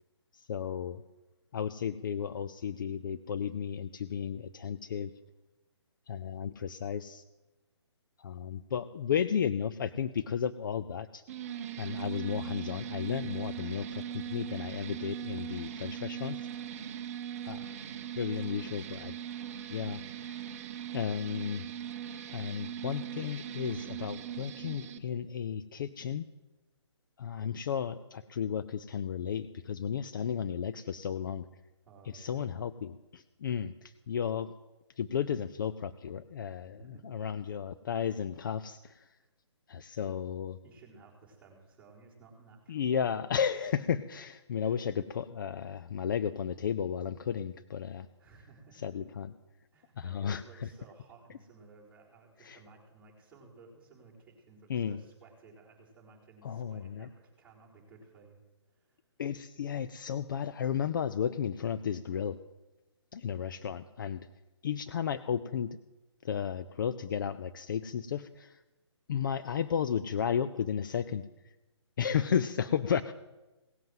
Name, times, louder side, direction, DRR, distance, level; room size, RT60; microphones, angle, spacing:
voice 1, 0.3-1.0 1.5-5.1 6.1-7.2 8.2-11.2 11.8-16.4 17.4-17.7 18.2-19.1 19.7-20.5 20.9-21.7 22.3-26.3 27.2-31.5 32.1-34.5 35.0-36.8 37.0-39.0 39.7-40.6 42.7-48.1 48.8-49.3 50.0-50.7 52.4-52.6 54.7-55.0 56.4-57.1 59.2-62.4 63.1-64.3 64.6-65.8 66.2-68.6 69.1-71.3 72.0-73.1, left 8 dB, 45° left, 13 dB, 0.5 m, -33 dB
sound 1, 11.3-25.0, right 9 dB, 30° right, 0.8 m, -40 dB
voice 2, 18.2-19.1 31.9-32.4 36.8-37.5 39.2-39.3 40.6-42.9 44.6-44.9 48.2-48.8 49.7-58.4 58.7-59.0, right 4 dB, 5° right, -7 dB, 3.7 m, -56 dB
17.5 x 7.8 x 7.5 m, 1.1 s
hypercardioid pair, 150°, 15 cm